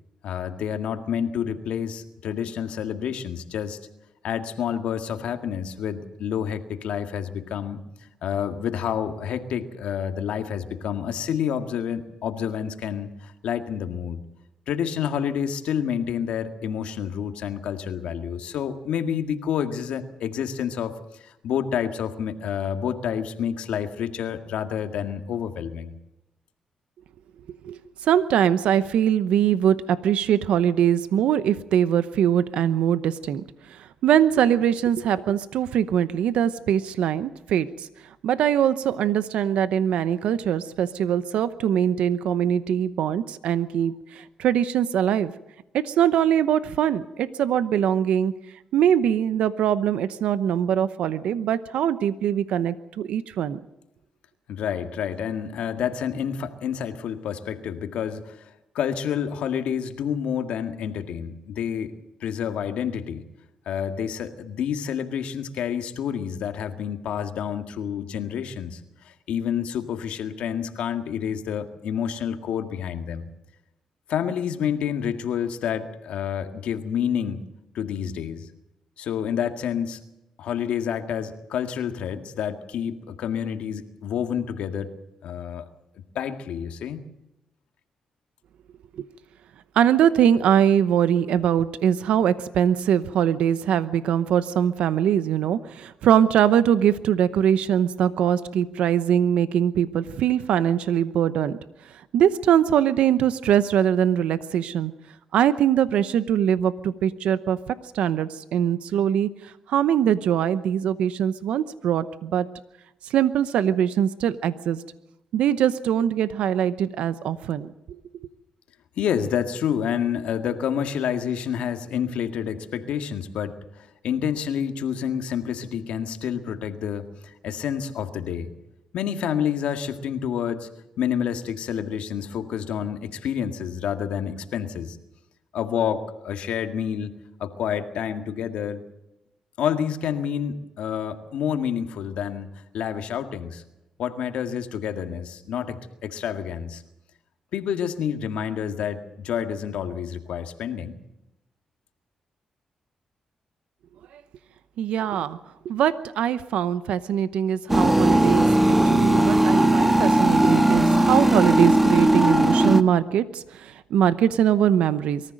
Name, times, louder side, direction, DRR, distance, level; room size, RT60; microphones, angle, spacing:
voice 1, 0.2-3.8 4.2-7.8 8.2-14.2 14.7-25.9 54.5-61.9 62.2-63.2 63.7-73.3 74.1-77.4 77.7-78.5 79.0-80.0 80.4-84.9 85.2-85.7 86.2-87.0 119.0-128.5 128.9-130.7 131.0-135.0 135.5-138.8 139.6-142.5 142.7-143.6 144.0-146.8 147.5-151.0, left 8 dB, 85° left, 6 dB, 1.9 m, -29 dB
voice 2, 27.6-37.9 38.2-45.3 45.7-48.3 48.7-53.6 89.8-101.6 102.1-104.9 105.3-112.5 113.0-114.8 115.3-117.7 154.1-154.2 154.8-155.4 155.6-165.2, right 9 dB, 85° right, 13 dB, 0.8 m, -22 dB
sound 1, 157.7-162.8, right 1 dB, 10° right, 1.6 m, -18 dB
23.5 x 14.0 x 7.7 m, 0.92 s
cardioid pair, 70°, 2 cm